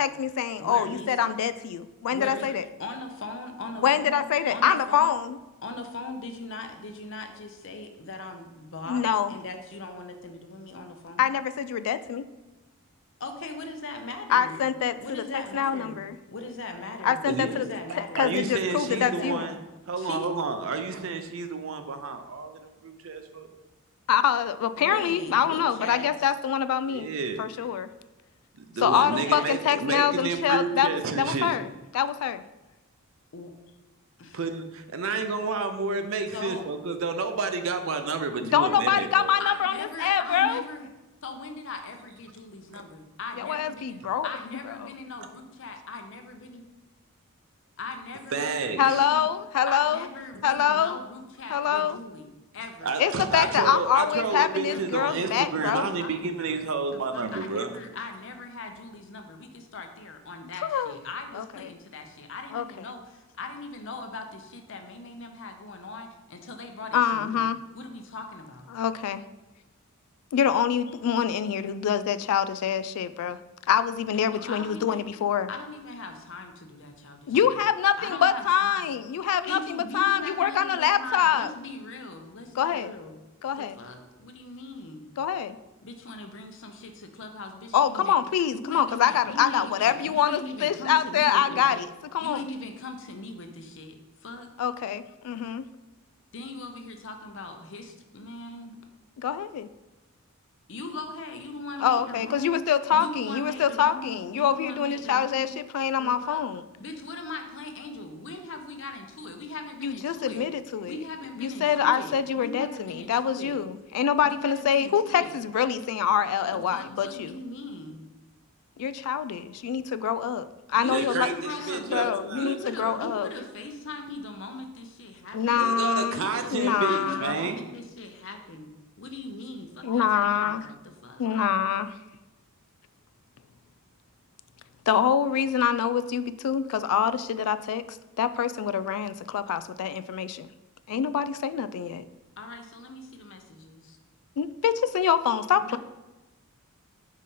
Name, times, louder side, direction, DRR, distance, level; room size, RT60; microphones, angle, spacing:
voice 1, 0.0-2.6 3.8-5.4 8.9-9.3 11.2-12.2 14.3-16.1 17.0-17.7 18.1-19.5 24.1-27.9 28.8-31.7 31.9-32.4 38.4-40.6 43.4-44.3 44.8-44.9 48.8-50.0 50.4-51.0 51.5-52.0 53.0-55.9 60.6-60.9 61.3-61.4 62.5-62.6 66.9-67.6 68.7-69.2 70.3-73.4 73.7-75.5 77.3-81.5 82.6-82.9 83.4-83.8 85.2-85.6 87.7-91.9 92.1-92.4 94.6-95.6 99.2-99.7 101.8-106.6 109.8-111.0 111.4-117.4 118.8-121.3 121.9-123.3 125.3-126.2 126.5-127.3 129.8-130.6 131.2-132.0 134.9-140.5 140.9-142.0 144.4-145.8, left 9 dB, 85° left, 13 dB, 0.3 m, -25 dB
voice 2, 0.6-1.4 2.1-2.5 2.8-5.2 5.6-11.3 13.2-14.6 15.0-16.0 16.3-18.3 18.9-19.5 20.0-20.3 24.8-26.3 28.8-29.5 33.3-33.5 34.2-34.4 36.3-36.7 39.4-40.9 41.2-46.6 47.8-48.5 48.8-49.3 49.7-52.9 53.4-53.8 54.6-55.1 55.5-56.6 56.9-67.5 67.7-68.7 74.1-75.0 75.5-77.6 78.0-78.9 79.4-83.2 83.6-85.1 85.8-88.2 88.5-91.9 92.2-93.9 94.2-94.5 96.3-98.8 100.7-102.6 102.9-105.5 106.0-106.4 106.8-110.4 110.8-113.6 114.2-115.3 116.5-118.1 120.8-125.7 126.1-128.7 129.0-131.2 142.4-144.0 145.6-145.8, left 3 dB, 55° left, 5 dB, 0.7 m, -39 dB
voice 3, 18.2-19.6 19.9-23.5 26.9-27.4 28.7-31.5 34.3-39.3 42.7-42.8 48.3-49.0 52.8-57.7 120.9-122.0 122.3-123.0 125.6-127.6, right 4 dB, 65° right, 8 dB, 0.6 m, -30 dB
4.9 x 4.1 x 5.4 m, 1.1 s
head